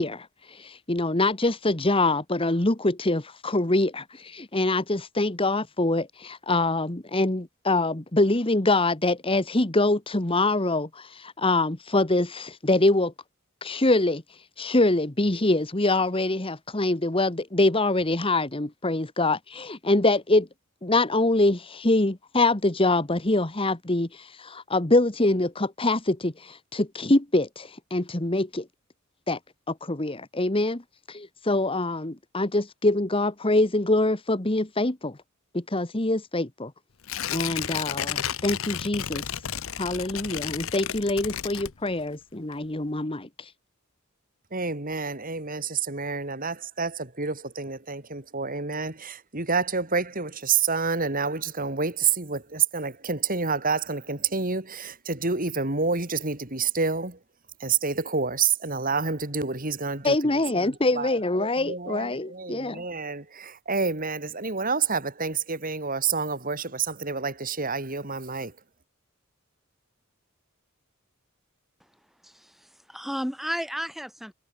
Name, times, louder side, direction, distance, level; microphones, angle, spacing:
voice 1, 0.0-13.1 13.6-20.5 20.8-28.7 29.3-29.4 29.7-30.8 31.1-35.2 35.5-36.7 37.3-39.3 39.8-43.5 60.0-62.8, left 2 dB, 25° left, 1.5 m, -24 dB
Tearing, 37.0-42.2 42.5-42.6, left 9 dB, 70° left, 0.9 m, -32 dB
voice 2, 44.5-57.2 57.6-68.6, right 5 dB, 40° right, 4.3 m, -28 dB
voice 3, 72.2-74.3, equal, ahead, 6.0 m, -33 dB
head